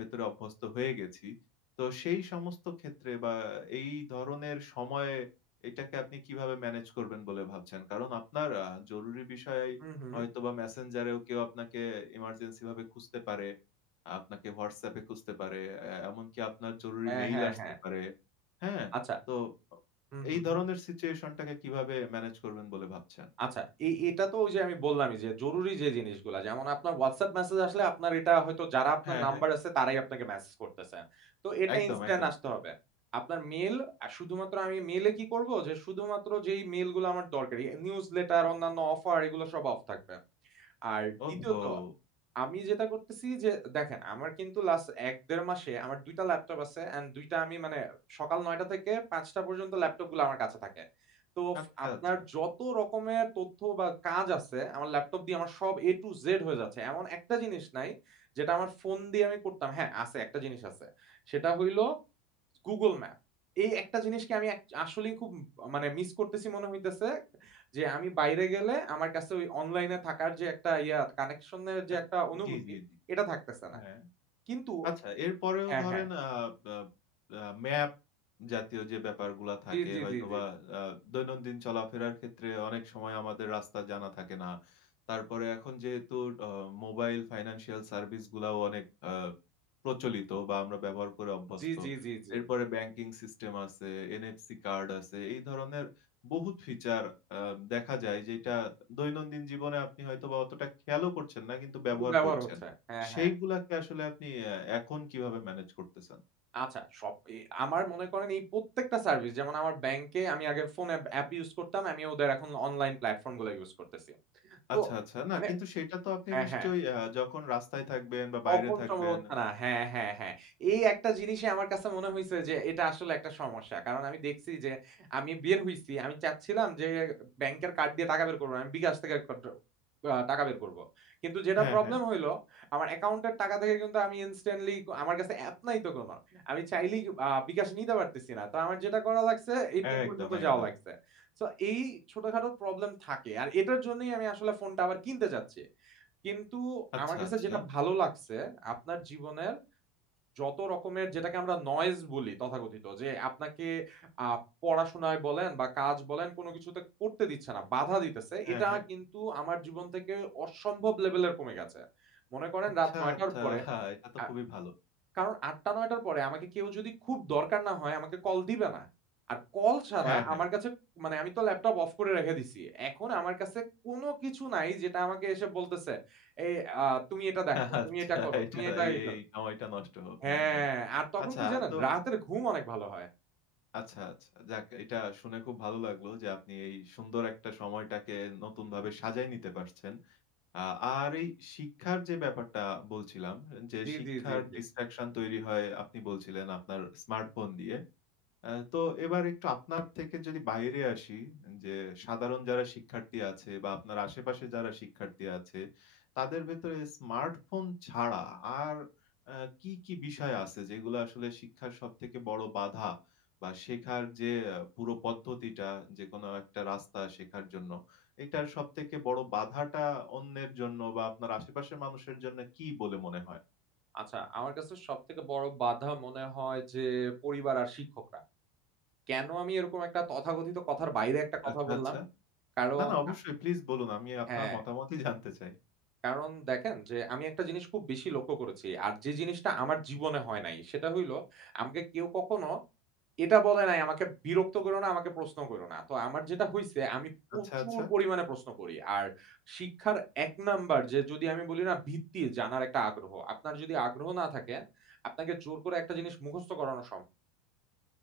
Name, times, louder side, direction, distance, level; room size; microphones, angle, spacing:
voice 1, 0.0-1.3 1.8-2.6 3.0-5.3 5.6-9.8 10.1-13.5 14.1-17.6 17.8-18.1 18.6-18.9 19.3-19.8 20.2-23.3 29.1-29.4 31.7-32.3 41.2-41.9 51.5-52.0 72.4-72.8 73.7-74.1 74.8-76.9 77.3-77.9 78.4-84.6 85.1-89.3 89.8-91.9 92.3-95.9 96.2-102.3 103.0-105.6 106.1-106.2 114.7-119.3 131.6-132.0 139.8-140.6 146.9-147.6 158.5-158.8 162.9-164.7 170.0-170.4 177.5-180.6 181.2-181.9 183.7-190.0 190.5-197.8 198.4-208.9 209.3-213.0 213.4-223.4 231.4-232.1 232.8-235.6 247.3-247.9, left 8 dB, 65° left, 0.6 m, -37 dB
voice 2, 9.8-10.2 17.1-17.7 19.1-19.2 20.1-20.4 23.4-30.4 30.9-31.0 31.4-32.7 33.3-40.2 40.6-41.2 41.4-41.8 42.3-50.5 50.8-50.9 51.4-57.9 58.4-60.9 61.3-62.0 62.6-63.1 63.6-72.8 73.1-73.8 74.5-74.9 75.7-76.0 79.7-80.4 91.6-92.4 102.0-103.3 106.5-113.7 114.1-114.2 114.5-114.9 115.4-115.5 116.3-116.7 118.5-129.6 130.0-130.8 131.2-141.0 141.4-145.9 146.2-149.6 150.4-154.4 154.6-156.7 157.0-161.8 162.3-163.6 164.2-164.3 165.1-168.9 169.3-170.5 171.0-176.0 176.4-177.6 177.8-179.1 180.2-183.1 193.8-194.4 223.9-227.8 228.1-228.2 229.1-232.0 232.6-232.9 234.3-234.6 236.0-242.6 243.2-257.0, right 6 dB, 40° right, 0.7 m, -33 dB
2.4 x 2.4 x 3.0 m
supercardioid pair, 115°, 0 cm